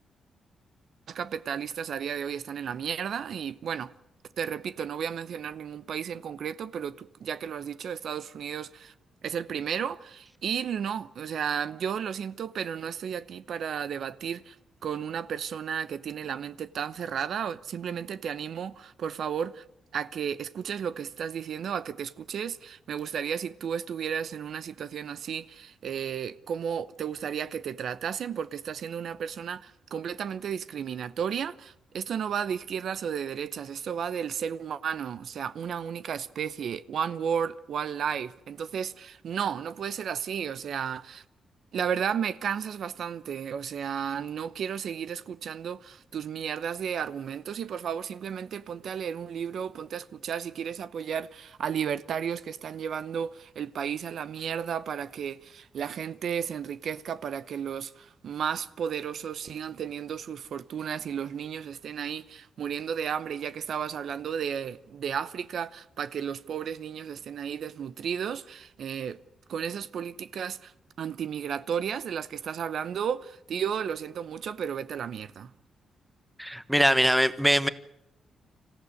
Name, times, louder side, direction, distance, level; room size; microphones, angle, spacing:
voice 1, 1.1-3.9 4.4-8.9 9.2-14.6 14.8-19.6 19.9-41.2 41.7-69.2 69.5-70.7 71.0-75.5, right 8 dB, 65° right, 0.8 m, -33 dB
voice 2, 76.4-77.7, equal, ahead, 1.1 m, -22 dB
26.5 x 15.0 x 9.8 m
cardioid pair, 110°, 0 cm